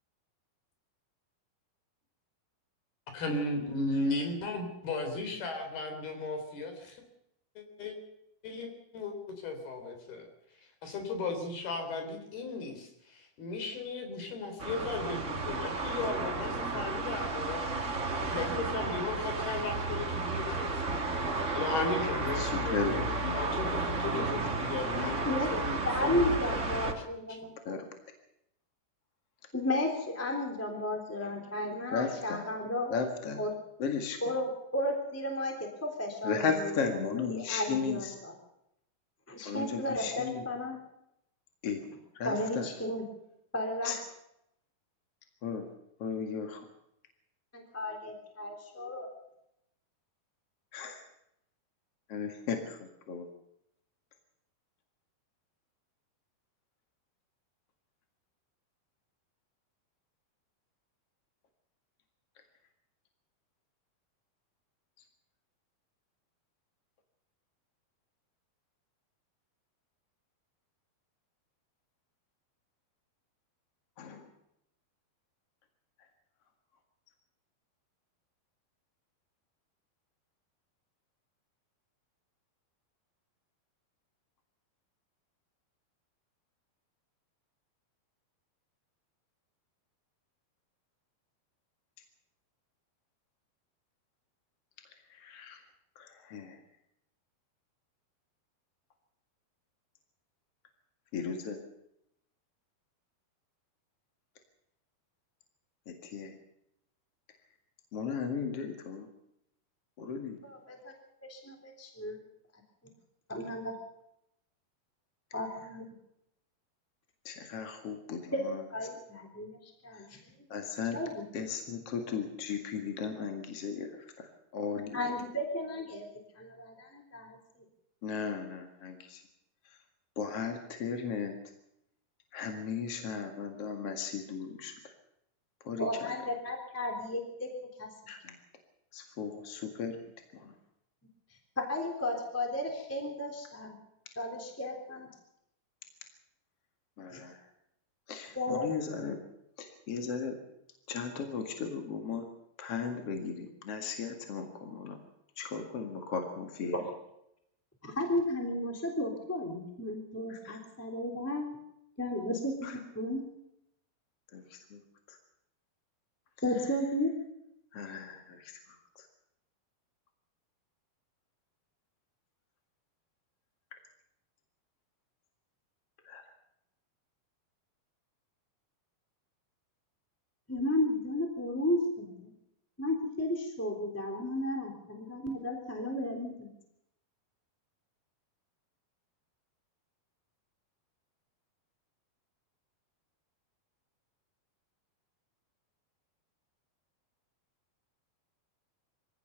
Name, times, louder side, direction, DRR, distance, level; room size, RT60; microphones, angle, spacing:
voice 1, 3.1-7.0 7.6-8.0 8.4-10.3 10.8-25.2 25.5-26.3 26.5-27.0 27.3-27.4, left 3 dB, 75° left, 6 dB, 5.8 m, -36 dB
sound 1, 14.6-26.9, right 3 dB, 30° right, 1.3 m, -33 dB
voice 2, 22.4-23.4 24.9-25.1 27.7-27.9 31.9-32.4 32.9-33.4 33.8-34.2 36.2-38.1 39.5-40.4 41.6-41.8 42.1-42.7 43.8-44.0 45.4-45.7 46.0-46.6 50.7-51.0 52.1-53.3 74.0-74.3 95.1-95.6 96.0-96.6 101.1-101.6 105.9-106.3 107.9-109.1 110.0-110.4 117.3-118.6 120.5-121.0 121.3-123.9 124.2-125.0 128.0-129.2 130.2-131.4 132.3-134.7 135.6-136.1 138.1-138.3 138.9-140.0 140.3-140.5 147.0-147.4 148.1-149.2 149.6-150.4 150.9-152.2 152.6-155.0 155.4-156.8 160.3-160.6 162.6-162.7 164.3-164.8 165.1-165.2 167.7-168.5 176.1-176.2, left 6 dB, 45° left, 4 dB, 2.5 m, -36 dB
voice 3, 25.8-27.8 29.5-32.9 33.4-33.5 34.2-38.3 39.3-40.8 42.2-43.0 43.5-43.9 47.5-49.1 110.4-110.9 111.2-112.2 113.3-113.7 115.3-115.8 118.3-120.2 120.9-121.2 124.9-126.0 126.4-127.4 135.8-137.5 137.8-137.9 141.6-143.7 144.1-145.1 147.1-147.2 148.3-148.7 156.6-156.8 157.8-161.5 162.0-162.7 162.9-163.2 166.4-167.1 180.5-182.3 182.8-186.5, left 1 dB, 5° left, 2 dB, 2.9 m, -33 dB
24.0 x 17.0 x 6.8 m, 0.79 s
omnidirectional pair, 4.5 m